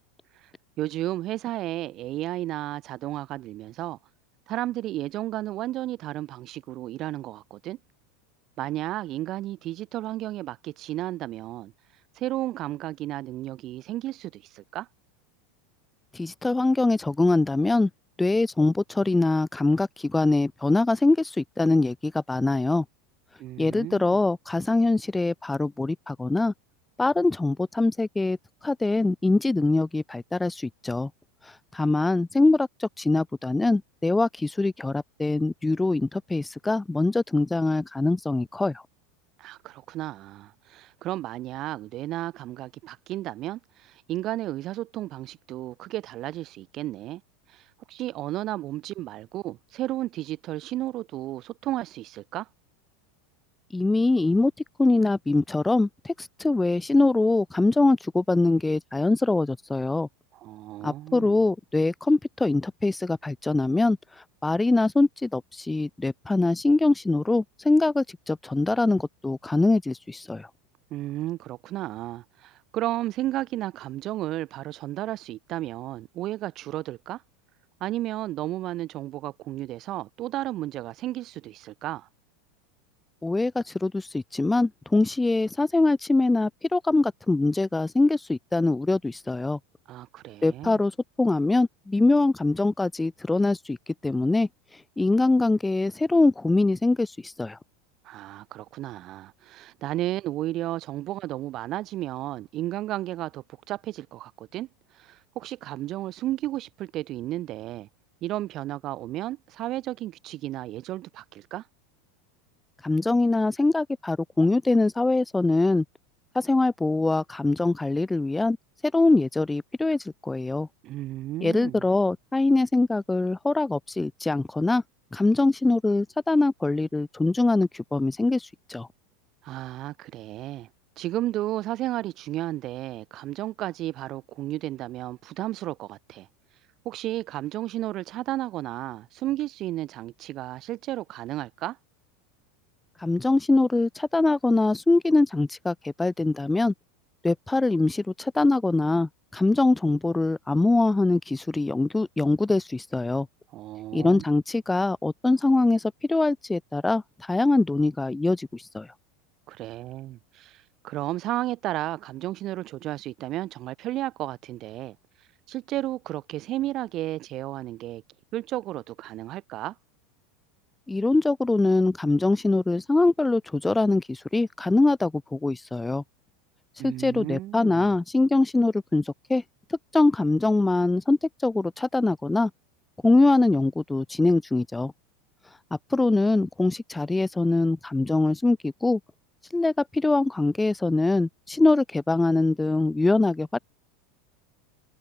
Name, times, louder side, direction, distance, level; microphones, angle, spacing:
voice 1, 0.8-4.0 4.5-7.8 8.6-11.7 12.1-14.9 23.4-24.2 39.4-47.2 47.5-52.5 60.3-61.4 70.9-77.2 77.8-82.1 89.9-90.8 98.0-107.9 108.2-111.7 120.8-121.8 129.4-130.7 131.0-136.3 136.9-141.8 153.5-154.2 159.5-168.0 168.3-169.8 176.8-177.9, right 15 dB, 40° right, 0.4 m, -33 dB
voice 2, 16.1-17.9 18.2-22.8 23.6-26.5 27.0-28.4 28.6-31.1 31.7-38.8 53.7-54.5 54.8-60.1 60.8-64.0 64.4-70.5 83.2-89.6 90.4-90.9 91.2-93.8 94.0-94.5 95.0-97.6 112.8-115.8 116.3-118.6 118.9-120.7 121.4-124.8 125.1-128.9 143.0-146.7 147.2-153.3 153.9-155.8 156.1-158.9 170.9-176.0 176.8-179.4 179.9-182.5 183.0-184.9 185.9-189.0 189.5-193.6, left 2 dB, 10° left, 0.9 m, -23 dB
figure-of-eight pair, 80°, 0 cm